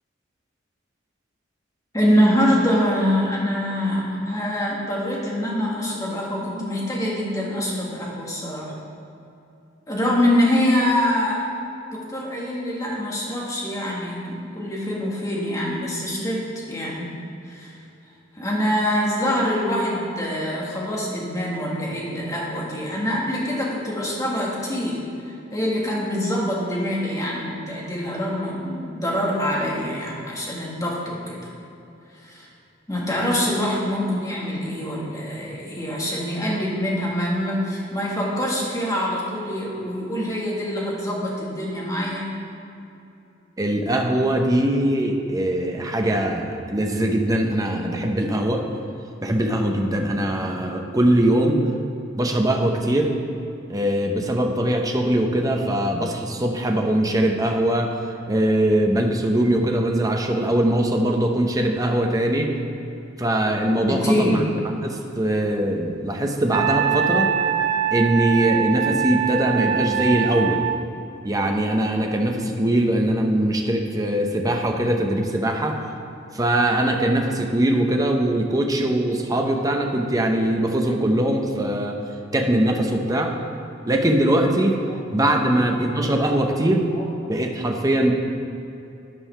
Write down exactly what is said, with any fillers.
النهارده أنا ه اضطريت إن أنا أشرب قهوة، كنت محتاجة جدًا أشرب قهوة الصراحة، رغم إن هي الدكتور قايل لي لأ ما اشربش يعني كل فين وفين يعني، بس شربت يعني. أنا الظاهر الواحد خلاص إدمان والّا إيه القهوة دي، أنا قبل كده كنت باشربها كتير، هي اللي كانت بتضبّط دماغي يعني وبتعدلها رغم ضررها عليّا يعني عشان الضغط وكده. ما تعرفش الواحد ممكن يعمل إيه والّا إيه عشان يقلل منها، ما ما ما يفكّرش فيها على طول ي ويقول هي دي اللي هتضبّط الدنيا معايا؟ القهوة دي آآ حاجة لذيذة جدًا، أنا أنا باحب القهوة، باحب القهوة جدًا، أنا كل يوم باشرب قهوة كتير آآ بسبب طبيعة شغلي وكده، فباصحى الصبح باقوم شارب قهوة، آآ بالبس هدومي وكده وبانزل على الشغل، أول ما أوصل برضه أكون شارب قهوة تاني، فالموضوع خطر معايا، كتير. لاحظت لاحظت بعدها بفترة إني نَفَسي ابتدى ما يبقاش زي الأول. يعني أنا أنا كان نَفَسي طويل لإن أنا مشترك في سباحة وكده، تدريب سباحة، فأنا كان نَفَسي طويل وكده والcoach وصحابي وبتاع، أنا كنت يعني بافوزهم كلّهم في كتم النَفَس وبتاع، لكن دلوقتي بعد ما بقيت باشرب قهوة كتير، بقيت حرفيًا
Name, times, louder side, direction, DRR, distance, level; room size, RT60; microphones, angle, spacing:
voice 1, 1.9-8.7 9.9-11.4 11.9-17.1 17.5-17.7 18.4-25.0 25.5-31.5 32.2-32.5 32.9-42.4 63.9-64.4 87.0-87.1, equal, 15° left, -4 dB, 1.7 m, -24 dB
voice 2, 43.6-48.6 49.2-51.6 52.2-53.1 53.7-57.9 58.3-62.5 63.2-64.4 64.8-67.3 67.9-70.6 71.2-75.8 76.3-82.0 82.3-83.3 83.9-84.8 85.1-86.8 87.3-88.1, right 1 dB, 20° right, 2 dB, 0.8 m, -21 dB
Wind instrument woodwind instrument, 66.5-70.8, right 8 dB, 90° right, 0.4 m, -23 dB
9.9 x 5.5 x 5.6 m, 2.8 s
head